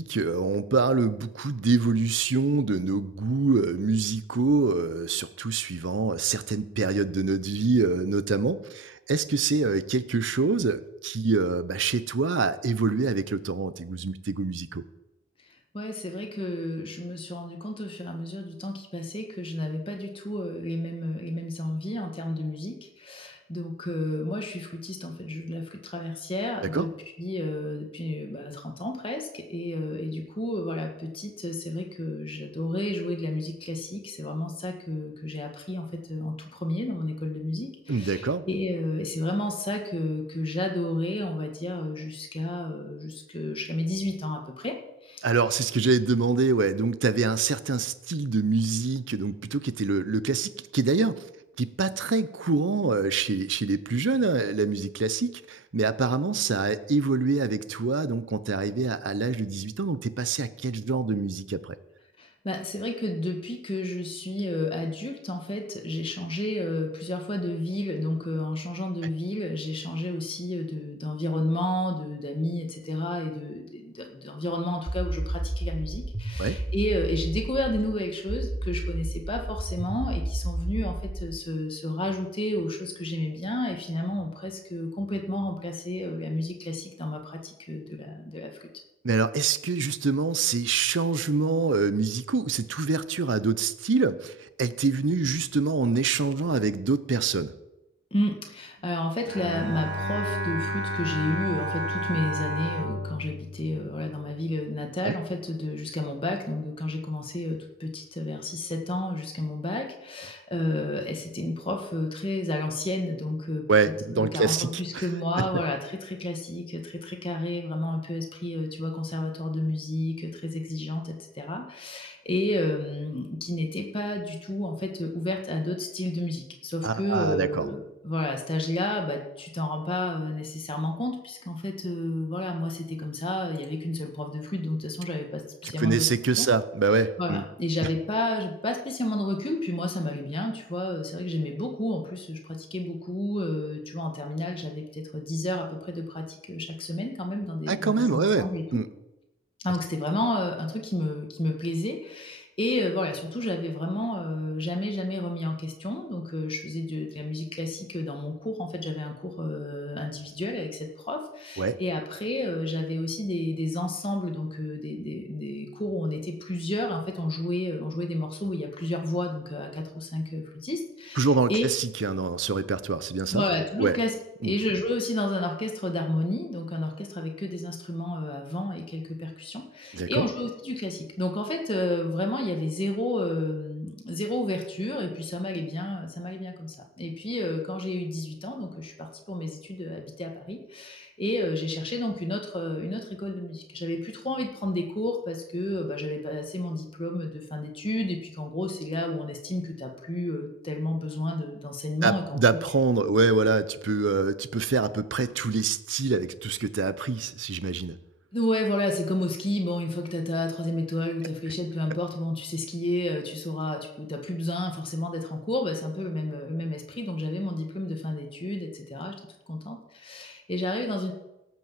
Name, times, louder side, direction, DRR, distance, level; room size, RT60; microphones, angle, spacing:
voice 1, 0.0-14.8 26.6-26.9 37.9-38.5 45.2-51.2 51.6-61.8 76.4-76.6 89.0-97.5 105.0-105.2 113.7-115.0 115.4-115.6 126.8-127.7 135.8-137.4 137.8-137.9 147.7-148.5 148.7-148.8 161.6-161.8 171.2-173.4 173.8-174.0 174.4-174.5 179.9-180.3 202.0-208.0, right 4 dB, 90° right, 15 dB, 0.7 m, -25 dB
voice 2, 15.7-26.9 27.2-44.8 45.0-45.3 62.2-88.7 98.1-113.6 114.1-136.1 136.4-136.5 137.2-148.8 149.6-171.6 173.3-174.1 174.4-202.4 203.0-203.1 208.3-219.2 219.5-221.1, left 1 dB, 30° left, 4 dB, 1.8 m, -31 dB
sound 1, 74.9-77.9 78.3-81.3, right 1 dB, 20° right, 0.9 m, -31 dB
Bowed string instrument, 99.3-104.6, equal, 70° right, 2.1 m, -32 dB
17.5 x 6.2 x 7.3 m, 0.95 s
head